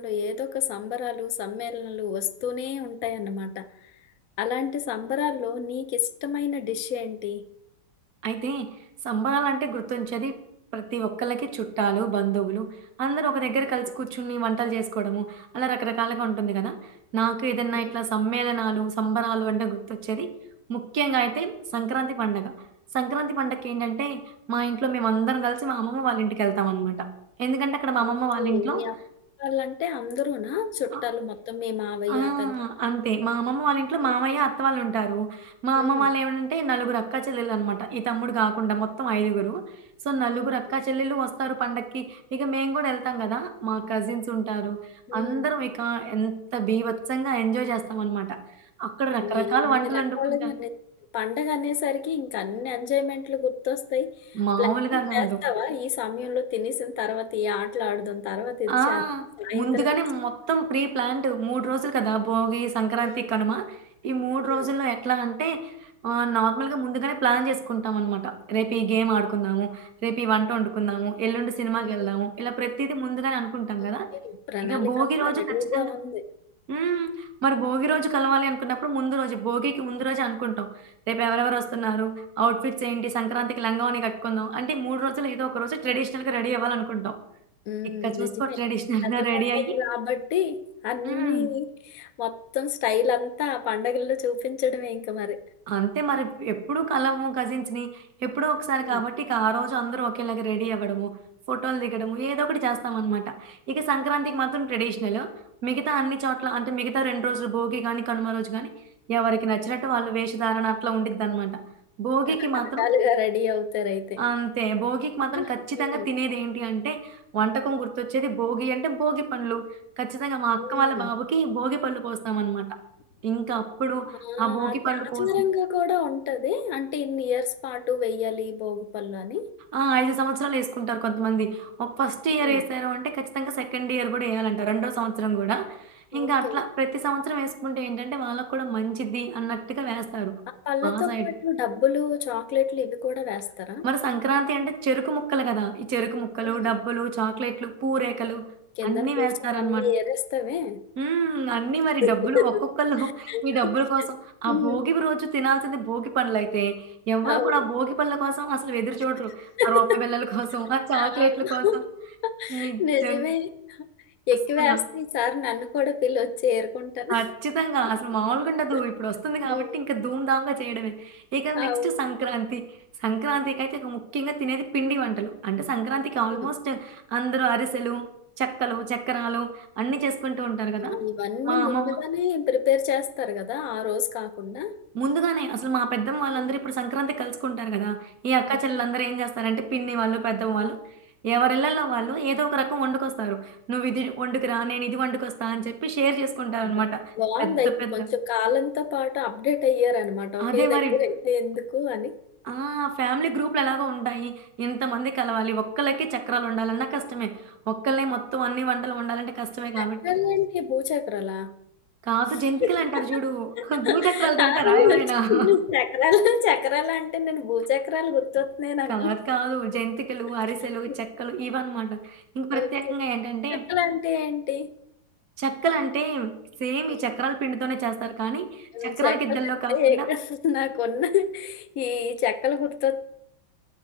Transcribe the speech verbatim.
ఏదో ఒక సంబరాలు, సమ్మేళనాలు వస్తూనే ఉంటాయన్నమాట. అలాంటి సంబరాల్లో నీకిష్టమైన డిష్ ఏంటి? అయితే సంబరాలంటే గుర్తొచ్చేది ప్రతి ఒక్కళ్ళకి చుట్టాలు, బంధువులు అందరూ ఒక దగ్గర కలిసి కూర్చుని వంటలు చేసుకోవడము, అలా రకరకాలుగా ఉంటుంది కదా! నాకు ఏదన్నా ఇట్లా సమ్మేళనాలు, సంబరాలు అంటే గుర్తొచ్చేది ముఖ్యంగా అయితే సంక్రాంతి పండగ. సంక్రాంతి పండగకేంటంటే మా ఇంట్లో మేమందరం కలిసి మా అమ్మమ్మ వాళ్ళ ఇంటికెళ్తామనమాట. ఎందుకంటే అక్కడ మా అమ్మమ్మ వాళ్ళ ఓకే. ఇంట్లో మీ అమ్మ వాళ్ళంటే అందరూనా? చుట్టాలు మొత్తం మీ ఆ! మావయ్య అదంతా. అంతే. మా అమ్మమ్మ వాళ్ళ ఇంట్లో మామయ్య, అత్త వాళ్ళుంటారు. మా అమ్మ హ్మ్. వాళ్ళేమంటే నలుగురు అక్కా చెల్లెళ్ళనమాట. ఈ తమ్ముడు గాకుండా మొత్తం ఐదుగురు. సో, నలుగురు అక్కా చెల్లెళ్ళు వస్తారు పండక్కి. ఇక మేము గూడా ఎళ్తాం గదా! మా కజిన్స్ ఉంటారు. హ్మ్. అందరం ఇక ఎంత బీభత్సంగా ఎంజాయ్ చేస్తామనమాట. అక్కడ అబ్బో! రకరకాల ఎన్ని వంటలొండుకుంటా రకాలుగానే పండగ అనేసరికి ఇంక అన్ని ఎంజాయ్‌మెంట్లు గుర్తొస్తాయి. మామూలుగా ప్లానింగ్ కాదు. చేస్తావా? ఈ సమయంలో తినేసిన తర్వాత ఈ ఆటలు ఆడుదాం, తర్వాత ఇది ఆ! చేద్దాం, సాయంత్రం ముందుగానే ఇది మొత్తం ప్రీ ప్లాన్డ్ మూడు రోజులు కదా! భోగి, సంక్రాంతి, కనుమ. ఈ మూడు హ్మ్. రోజుల్లో ఎట్లా అంటే ఆహ్, నార్మల్‌గా ముందుగానే ప్లాన్ చేసుకుంటామనమాట. రేపు ఈ గేమ్ ఆడుకుందాము, రేపు ఈ వంట వండుకుందాము, ఎల్లుండి సినిమాకెళ్దాము. ఇలా ప్రతీదీ ముందుగానే అనుకుంటాం గదా! ఓకే. ఇక ప్రణాళిక భోగి రోజు బలంగా ఖచ్చితంగా ఉంది. హ్మ్. మరి భోగి రోజు కలవాలి అనుకున్నప్పుడు ముందు రోజు భోగికి ముందు రోజే అనుకుంటాం. రేపు ఎవరెవరొస్తున్నారు? అవుట్‌ఫిట్స్ ఏంటి? సంక్రాంతికి లంగావోని కట్టుకుందాం. అంటే మూడు రోజుల్లో ఏదో ఒక రోజు ట్రెడిషనల్‌గా రెడీ అవ్వాలనుకుంటాం. హ్మ్. ఇక్కడ చూసుకో నిజమే. ట్రెడిషనల్‌గా పెద్ద రెడీ పండగ అయ్యి కాబట్టి అన్నీ హ్మ్. మొత్తం స్టైల్ అంతా ఆ పండగల్లో చూపించడమే ఇంక మరి. అంతే మరి ఎప్పుడూ కలవము కజిన్స్‌ని. ఎప్పుడో ఒకసారి హ్మ్. కాబట్టి ఇక ఆ రోజు అందరూ ఒకేలాగా రెడీ అవ్వడము, ఫోటోలు దిగడము ఏదో ఒకటి చేస్తామనమాట. ఇక సంక్రాంతికి మాత్రం ట్రెడిషనల్. మిగతా అన్ని చోట్ల అంటే మిగతా రెండు రోజులు భోగి గాని, కనుమ రోజు గాని ఎవరికి నచ్చినట్టు వాళ్ళు వేషధారణ అట్లా ఉండిద్దనమాట. భోగికి మాత్రం రకరకాలుగా రెడీ అవుతారైతే. అంతే. భోగికి మాత్రం ఖచ్చితంగా హ్మ్. తినేదేంటి అంటే, వంటకం గుర్తొచ్చేది భోగి అంటే భోగి పండ్లు. ఖచ్చితంగా మా అక్క వాళ్ళ హ్మ్. బాబుకి భోగి పళ్ళు పోస్తామనమాట. ఇంకా అప్పుడు ఆ! ఆ భోగి అది పళ్ళు పోసి ఆచారంగా కూడా ఉంటది. అంటే ఇన్ని ఇయర్స్ పాటు వెయ్యాలి భోగి పళ్ళని. ఆ! ఐదు సంవత్సరాలేసుకుంటారు కొంతమంది. ఒక ఫస్ట్ ఇయర్ హ్మ్. ఏసారు అంటే ఖచ్చితంగా సెకండ్ ఇయర్ గూడా ఎయాలంట. రెండో సంవత్సరం గూడా. ఇంకా ఓకే. అట్లా ప్రతి సంవత్సరం ఏసుకుంటే ఏంటంటే, వాళ్ళకి కూడా మంచిది అన్నట్టుగా వేస్తారు. ఆ మా పళ్ళతో సైడ్. పాటు డబ్బులు, చాక్లెట్‌లు ఇవి కూడా వేస్తారా? మరి సంక్రాంతి అంటే చెరుకు ముక్కలు గదా! ఈ చెరుకు ముక్కలు, హ్మ్. డబ్బులు, చాక్లెట్‌లు, పూరేకలు కిందన అన్నీ కూర్చొని అన్నీ వేస్తారనమాట. ఏరేస్తావే? హ్మ్. అన్నీ మరి డబ్బులు ఒక్కొక్కళ్ళు ఈ డబ్బుల కోసం ఆ హ్మ్. భోగి రోజు తినాల్సింది భోగి పళ్ళైతే, ఎవ్వరు కూడా అవును. ఆ భోగి పళ్ళ కోసం అసలు ఎదురు చూడరు. ఆ రూపాయి బిళ్ళల కోసం, ఆ చాక్లెట్‌ల ఆ! కోసం. నిజంగా నిజమే. అసల ఎక్కువేస్తే ఈసారి నన్ను కూడా పిలొచ్చి ఏరుకుంటాను. ఖచ్చితంగా. అసలు మామూలుగుండదు. ఇప్పుడొస్తుంది కాబట్టి ఇంక ధూమ్ ధామ్‌గా చేయడమే. ఇక నెక్స్ట్ అవును. సంక్రాంతి. సంక్రాంతికైతే ఇక ముఖ్యంగా తినేది పిండి వంటలు. అంటే సంక్రాంతికి హ్మ్. ఆల్మోస్ట్ అందరూ అరిసెలు, చెక్కలు, చక్కరాలు అన్నీ చేసుకుంటూ ఉంటారు ఆ! గదా! ఇవన్నీ మా అమ్మమ్మ ముందుగానే ప్రిపేర్ చేస్తారు గదా! ఆ రోజు కాకుండా. ముందుగానే అసలు మా పెద్దమ్మ వాళ్ళందరూ ఇప్పుడు సంక్రాంతికి కలుసుకుంటారు గదా! ఈ అక్క హ్మ్. చెల్లెలందరూ ఏం జేస్తారంటే పిన్ని వాళ్ళు, పెద్దమ్మ వాళ్ళు ఎవరిళ్ళల్లో వాళ్ళు ఏదో ఒక రకం వండుకొస్తారు. "నువ్విది వండుకురా, నేనిది వండుకొస్తా" అని చెప్పి షేర్ చేసుకుంటారనమాట. పెద్ద బావుందయితే పెద్ద కొంచెం కాలంతో పాటు అప్‌డేట్ అయ్యారనమాట. ఒకే అదే మరి దగ్గరైతే ఎందుకు అని. ఆ! ఫ్యామిలీ గ్రూప్‌లు ఎలాగో ఉంటాయి. ఇంతమంది కలవాలి. ఒక్కళ్ళకే చక్రాలుండాలన్నా కష్టమే. ఒక్కళ్ళే మొత్తం అన్ని వంటలు వండాలంటే కష్టమే కాబట్టి చక్రాలేంటి భూచక్రాలా? కాదు జంతికలంటారు జూడు. భూచక్రాలు తింటారా అదే ఎవరైనా? వచ్చింది. చక్రాలు చక్రాలంటే నేను భూచక్రాలు గుర్తొస్తున్నాయి నాకు. కాదు కాదు. జంతికలు, అరిసెలు, చెక్కలు ఇవన్నమాట. ఇంక ఓకే. ప్రత్యేకంగా ఏంటంటే చెక్కలంటే ఏంటి? చెక్కలంటే సేమ్ ఈ చక్రాల పిండితోనే చేస్తారు కానీ చక్రాల గిద్దల్లో చెక్కలంటే కాకుండా నాకున్న ఈ చెక్కలు గుర్తొ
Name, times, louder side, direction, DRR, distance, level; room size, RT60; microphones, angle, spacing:
voice 1, 0.0-3.7 4.4-7.4 28.0-28.9 29.4-32.5 34.0-34.1 35.7-36.1 40.3-40.5 45.1-45.5 49.2-50.7 51.1-59.0 59.4-59.9 63.0-63.3 64.5-64.7 72.0-72.1 73.8-76.2 87.7-88.6 89.0-90.6 90.8-95.4 98.8-99.0 112.2-112.5 112.8-114.2 115.3-115.5 115.8-116.1 120.5-121.1 124.2-129.5 132.4-132.6 136.1-136.6 140.7-143.9 146.4-146.7 148.8-150.8 152.0-152.5 153.3-153.7 154.0-154.1 154.5-154.8 157.2-157.6 159.6-160.0 160.9-161.8 162.2-163.9 164.3-167.2 168.7-168.8 169.5-169.8 171.5-172.0 176.4-176.5 180.8-184.7 188.7-188.8 196.6-196.9 197.2-202.1 209.8-211.5 212.6-212.7 212.9-213.2 213.6-219.1 220.9-221.0 222.5-222.7 223.5-224.7 226.9-227.0 228.7-229.4 229.7-233.0, left 8 dB, 60° left, 10 dB, 0.9 m, -27 dB
voice 2, 8.2-8.7 9.0-10.3 10.7-12.7 13.0-20.3 20.7-22.5 22.9-27.1 27.4-28.8 30.9-31.0 32.1-39.6 40.0-44.8 45.1-48.4 48.8-50.5 54.3-55.4 58.7-59.2 59.5-74.1 74.6-75.9 76.7-80.7 81.1-87.1 87.8-89.8 91.1-91.5 95.7-101.2 101.5-105.3 105.6-108.7 109.1-111.6 112.0-112.9 114.2-119.6 120.0-122.8 123.2-125.3 129.7-140.4 140.8-141.3 143.8-148.4 148.8-149.8 151.0-152.5 152.8-161.6 162.5-163.3 164.6-164.8 167.1-172.6 173.0-178.1 178.4-181.0 181.4-182.0 184.9-190.8 191.2-197.1 197.4-198.1 200.4-200.9 202.4-207.4 207.7-210.0 212.0-215.5 218.9-223.6 225.4-226.3 226.6-230.1, right 6 dB, 50° right, 8 dB, 1.5 m, -26 dB
11.5 x 6.3 x 9.2 m, 0.80 s
omnidirectional pair, 2.4 m